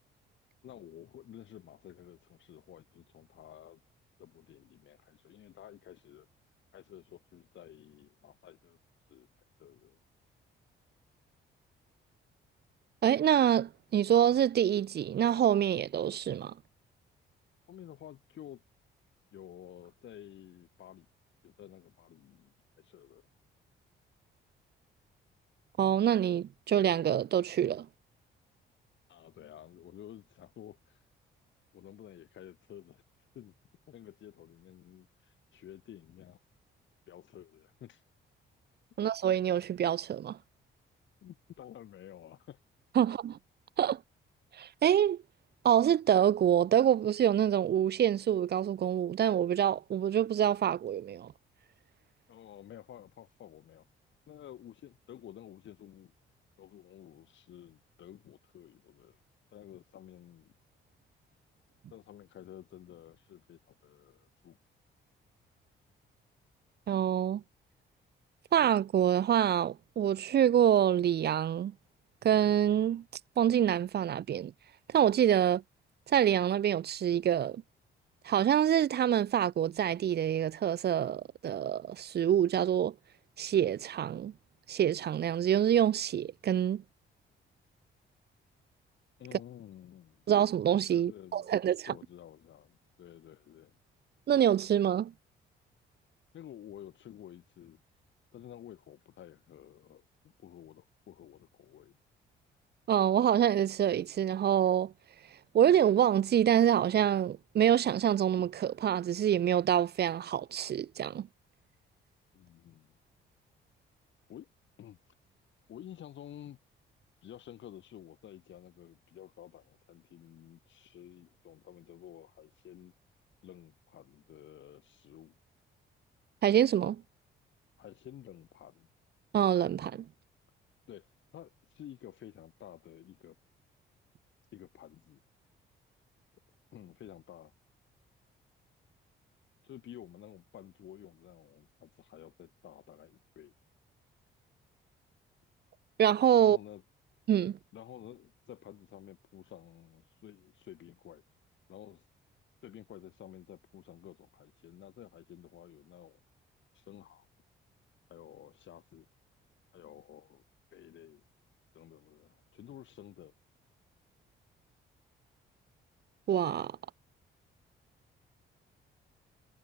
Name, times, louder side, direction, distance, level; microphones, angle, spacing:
voice 1, 0.6-3.8 4.2-6.3 6.7-8.8 9.1-9.3 9.6-10.0 17.7-18.6 19.3-21.1 21.4-23.2 29.1-31.0 31.7-33.0 33.3-33.5 33.9-36.4 37.1-38.0 41.2-42.6 52.3-53.9 54.3-56.1 56.6-59.2 59.5-60.6 61.9-64.6 89.2-90.3 90.9-93.8 96.3-97.8 98.3-102.0 112.3-113.0 114.3-114.5 114.8-115.0 115.7-116.6 117.2-122.9 123.4-125.4 127.8-128.9 130.9-131.1 131.3-133.4 134.5-135.2 136.7-137.5 139.6-143.5 146.3-146.8 147.4-151.2 151.7-152.0 152.6-156.2 156.7-157.3 158.1-159.1 159.7-160.4 160.7-161.2 161.7-163.3, left 11 dB, 70° left, 3.7 m, -51 dB
voice 2, 13.0-16.5 25.8-27.9 39.0-40.4 43.0-43.3 43.8-44.0 44.6-45.2 45.6-51.3 66.9-67.4 68.5-71.7 72.2-73.0 73.4-74.5 74.9-75.6 76.1-77.6 78.2-82.9 83.4-84.3 84.7-86.8 90.3-91.9 94.3-95.1 102.9-104.9 105.5-111.3 126.4-127.0 129.3-130.1 146.0-146.6 147.3-147.6 166.3-166.8, right 10 dB, 55° right, 0.8 m, -26 dB
cardioid pair, 90°, 20 cm